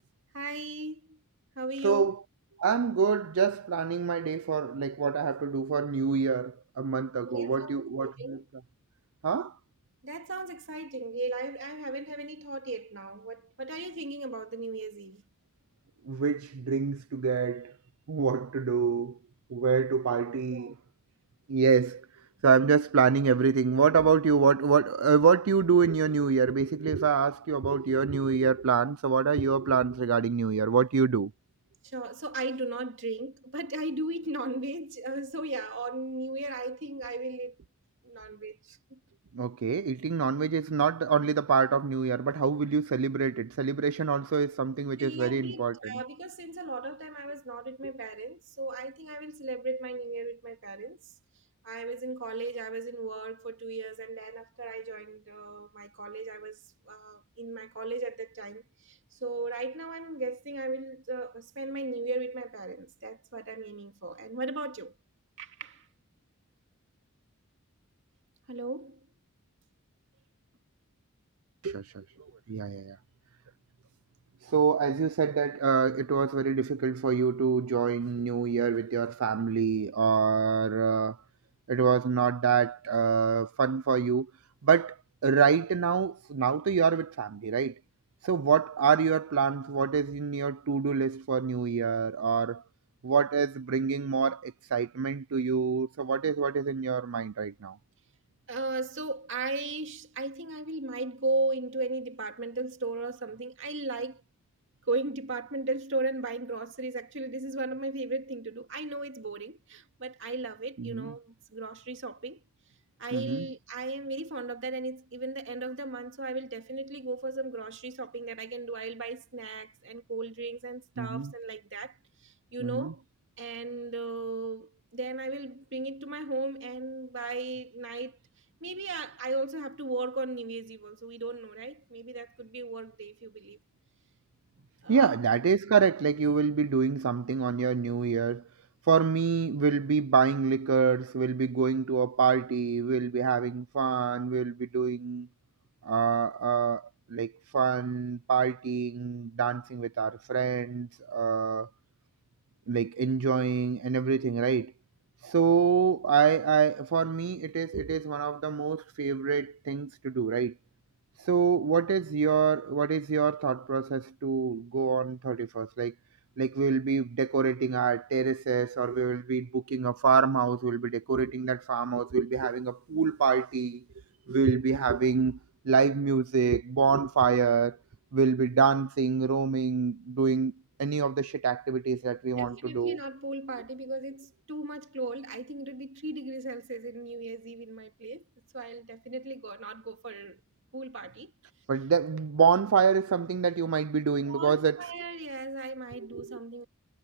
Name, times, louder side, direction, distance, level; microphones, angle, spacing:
voice 1, 0.3-1.2 1.6-2.1 2.5-2.6 7.3-8.4 10.0-15.2 20.5-20.7 31.8-37.5 38.0-39.0 45.0-51.0 51.6-56.6 56.9-64.9 65.4-65.9 68.5-69.0 72.1-72.2 98.5-104.2 104.9-112.4 113.0-122.0 122.2-123.0 123.4-128.2 128.6-133.6 134.6-135.2 182.4-188.2 188.5-190.4 190.7-191.3 194.2-196.6, right 3 dB, 55° right, 2.5 m, -36 dB
voice 2, 1.8-2.2 2.6-8.4 9.2-9.5 16.1-17.7 18.1-19.2 19.5-20.7 21.5-22.0 22.4-31.3 39.3-46.0 71.6-73.0 74.4-81.2 81.7-84.3 84.6-85.0 85.2-87.7 88.2-92.6 93.0-97.8 110.8-111.2 113.1-113.5 121.0-121.3 122.6-122.9 134.9-138.4 138.8-145.3 145.8-151.7 152.7-154.7 155.2-160.5 161.2-165.9 166.4-173.8 174.3-175.4 175.6-177.8 178.1-180.5 180.8-183.0 191.7-194.9 196.0-196.4, right 6 dB, 75° right, 0.5 m, -26 dB
head